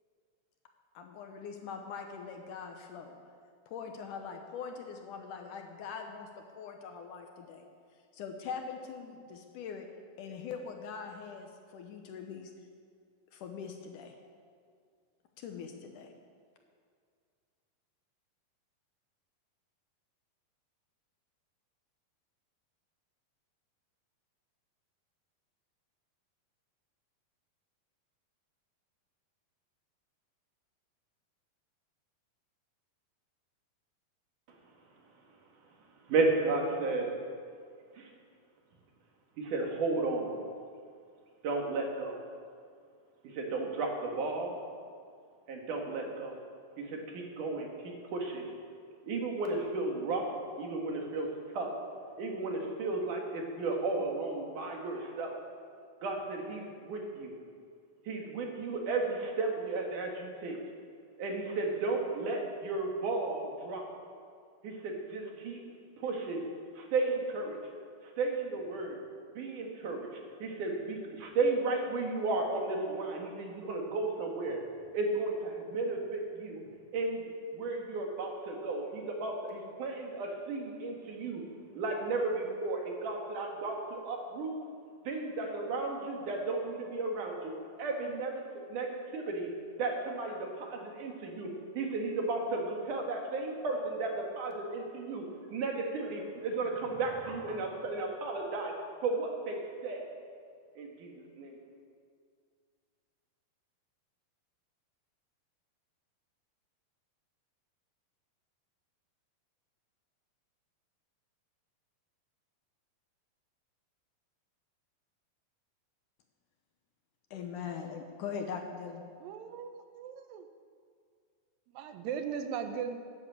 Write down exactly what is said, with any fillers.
I'm going to release my mic and let God flow. Pour into her life. Pour into this woman's life. God wants to pour into her life today. So tap into the Spirit and hear what God has for you to release for Miss today. To Miss today. Miss, God said, He said, hold on. Don't let go. He said, don't drop the ball and don't let go. He said, keep going, keep pushing. Even when it feels rough, even when it feels tough, even when it feels like it's, you're all alone by yourself, God said He's with you. He's with you every step that you take. And He said, don't let your ball drop. He said, just keep pushing. Stay encouraged. Stay in the Word. Be encouraged. He said, be, stay right where you are on this line. He said, you're going to go somewhere. It's going to benefit you in where you're about to go. He's about to, He's planting a seed into you like never before. And God said, I'm about to uproot things that's around you that don't need to be around you. Every neg- negativity that somebody deposits into you, He said He's about to tell that same person that deposits into you negativity is going to come back to you and, uh, and apologize for what they said. In Jesus' name. Amen. Go ahead, Doctor Dillon. Ooh, my goodness, my goodness.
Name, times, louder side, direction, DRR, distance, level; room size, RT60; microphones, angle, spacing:
voice 1, 0.9-3.2 3.7-6.3 6.5-7.7 8.1-9.9 10.2-12.5 13.3-14.1 15.4-16.1 117.3-119.0, left 6 dB, 70° left, 4 dB, 2.2 m, -42 dB
voice 2, 36.1-37.1 37.9-38.1 39.4-40.4 41.4-42.2 43.3-44.5 45.5-46.4 46.9-48.5 49.0-50.2 50.6-51.3 51.5-51.7 52.2-55.4 56.0-57.4 58.1-60.6 61.2-63.8 64.6-65.6 66.0-66.4 66.8-67.6 68.2-69.0 69.3-70.1 70.4-74.6 74.9-76.6 76.9-77.2 77.5-81.4 81.7-84.5 85.0-87.5 87.8-88.4 88.7-88.9 89.1-89.5 89.8-91.5 91.7-94.1 94.4-95.2 95.5-98.7 99.0-99.6 99.8-100.0 100.8-101.6, right 3 dB, 60° right, 1 dB, 3.1 m, -34 dB
voice 3, 119.2-120.5 121.7-123.0, right 7 dB, 80° right, 7 dB, 2.4 m, -38 dB
13.0 x 9.7 x 8.4 m, 2.2 s
omnidirectional pair, 4.2 m